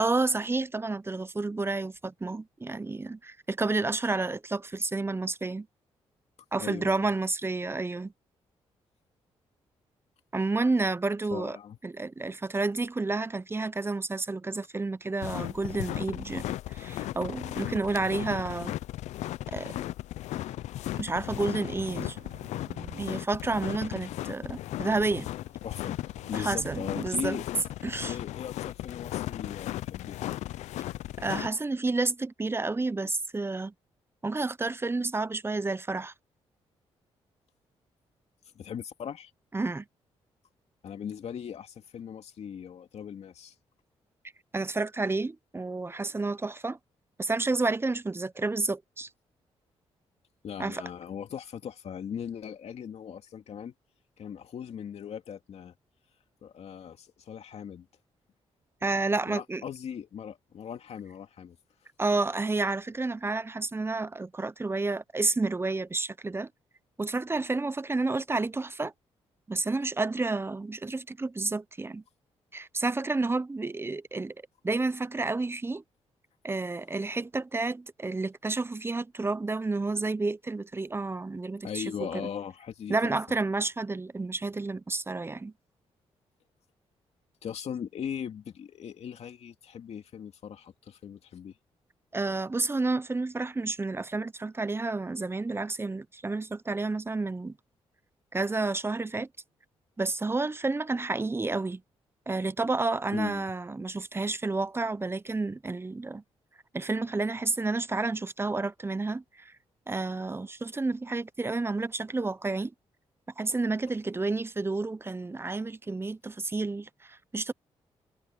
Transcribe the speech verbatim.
اه صحيح طبعا، عبد الغفور البرعي وفاطمة يعني الكابل الأشهر على الإطلاق في السينما المصرية أو في ايوه. الدراما المصرية، أيوه. عموما ف برضو ال- ال- الفترات دي كلها كان فيها كذا مسلسل وكذا فيلم كده جولدن ايج، أو ممكن نقول عليها آه، مش عارفة جولدن ايج، هي فترة عموما كانت آه، ذهبية. تحفه. بالظبط. حصل اه انت بالظبط. ايه ايه ايه اكتر فيلم مصري آه، بتحبيه؟ آه، حاسة ان في لست كبيرة قوي، بس آه، ممكن اختار فيلم صعب شوية زي الفرح. بتحب الفرح؟ مم. انا بالنسبه لي احسن فيلم مصري هو تراب الماس. انا اتفرجت عليه وحاسة ان هو تحفة، بس انا مش هكذب عليك، انا مش متذكرة بالظبط. لا، انا ف... انا هو تحفه تحفه لأن- لاجل ان هو اصلا كمان كان مأخوذ من الروايه بتاعتنا، آه، صالح حامد. آه لا ما... لا قصدي مر- مروان حامد مروان حامد. اه هي على فكرة انا فعلا حاسة ان انا قرأت رواية اسم رواية بالشكل ده، واتفرجت على الفيلم وفاكرة ان انا قلت عليه تحفة، بس انا مش قادرة مش قادرة افتكره بالظبط يعني. بس انا فاكرة ان هو ب... ال- دايما فاكرة قوي فيه آه الحتة بتاعت اللي اكتشفوا فيها التراب ده، وان هو ازاي بيقتل بطريقة من غير ما تكتشفه ايوه، وكده. اه الحته دي ده من اكتر تحفه. المشهد المشاهد اللي مؤثرة يعني. انت اصلا ايه بت... ايه إيه اللي خلاكي تحبي فيلم الفرح اكتر فيلم بتحبيه؟ أه بص، هو انا فيلم الفرح مش من الافلام اللي اتفرجت عليها زمان، بالعكس هي من الافلام اللي اتفرجت عليها مثلا من كذا شهر فات. بس هو الفيلم كان حقيقي قوي، أه لطبقة امم. انا ما شفتهاش في الواقع، ولكن ال- الفيلم خلاني احس ان انا فعلا شفتها وقربت منها. أه شفت ان في حاجات كتير قوي معمولة بشكل واقعي. بحس ان ماجد الكدواني في دوره كان عامل كمية تفاصيل مش طبيعية.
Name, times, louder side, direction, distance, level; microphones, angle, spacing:
voice 1, 0.0-5.7 6.5-8.1 10.3-11.6 11.8-18.7 19.5-19.7 21.0-22.2 23.0-25.3 26.3-27.4 27.8-28.2 31.2-33.7 34.2-36.1 39.5-39.8 44.5-46.8 47.2-49.1 50.6-50.8 58.8-59.6 62.0-66.5 67.0-68.9 69.5-72.0 72.5-74.3 74.6-75.8 76.4-82.3 82.9-85.5 92.1-97.6 98.3-99.3 100.0-101.8 102.3-106.2 106.7-109.5 109.9-112.7 113.4-117.5, right 3 dB, 20° right, 0.7 m, -30 dB
voice 2, 6.6-7.1 11.3-11.8 25.6-26.0 26.3-27.4 28.0-30.2 38.5-39.3 40.8-43.5 50.4-53.7 54.2-55.7 56.4-57.9 59.3-61.6 81.6-83.1 87.4-91.5 103.1-103.5, left 8 dB, 65° left, 2.6 m, -39 dB
sound 1, 15.2-31.5, left 14 dB, 85° left, 0.5 m, -36 dB
Thunder, 21.6-24.5 25.0-27.0, right 7 dB, 55° right, 1.1 m, -48 dB
cardioid pair, 65°, 12 cm